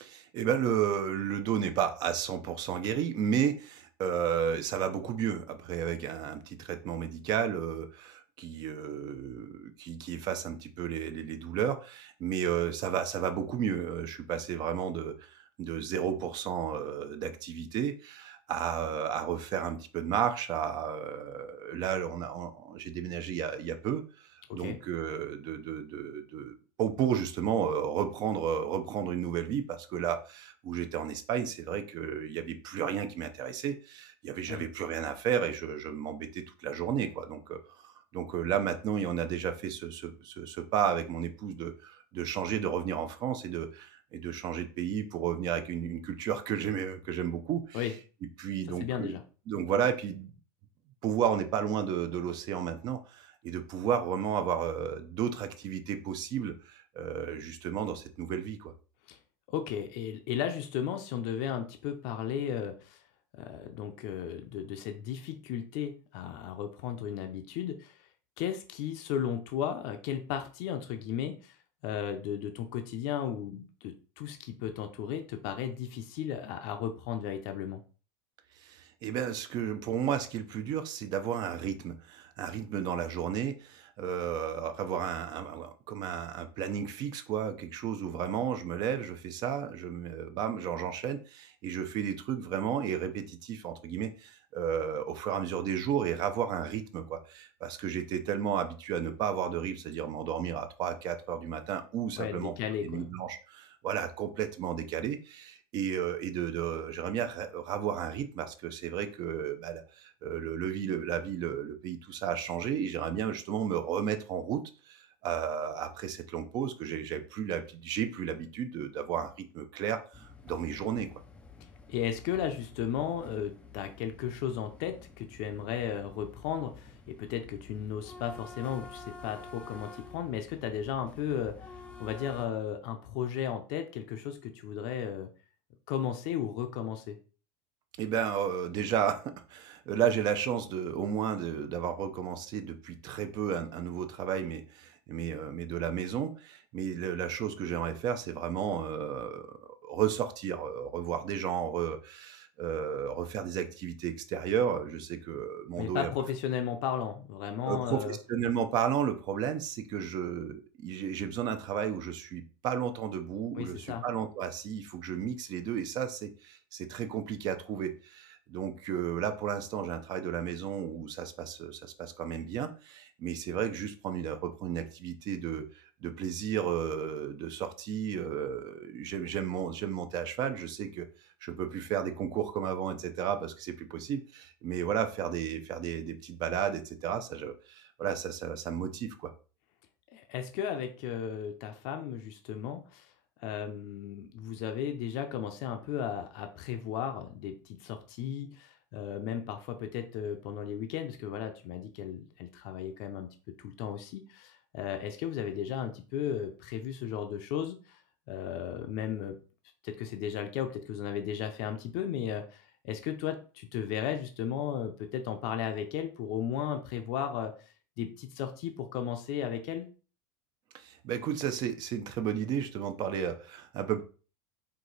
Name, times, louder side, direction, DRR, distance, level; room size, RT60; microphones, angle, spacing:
voice 1, 0.0-47.9 48.4-49.2 49.5-50.3 51.0-58.7 78.6-102.5 102.8-121.1 138.0-156.1 157.6-181.1 181.4-189.3 220.7-224.0, right 9 dB, 40° right, 9 dB, 0.5 m, -33 dB
voice 2, 48.7-49.2 59.1-59.2 59.5-63.0 63.3-68.0 68.4-71.6 71.8-77.8 102.2-103.1 121.9-135.3 135.9-137.2 155.8-158.2 163.6-164.0 190.1-193.1 193.4-208.0 208.3-209.4 209.8-217.5 218.0-219.9, left 9 dB, 55° left, 6 dB, 0.6 m, -35 dB
sound 1, 120.1-132.5, left 4 dB, 10° left, 0.4 m, -50 dB
4.7 x 2.7 x 4.0 m, 0.37 s
supercardioid pair, 155°, 11 cm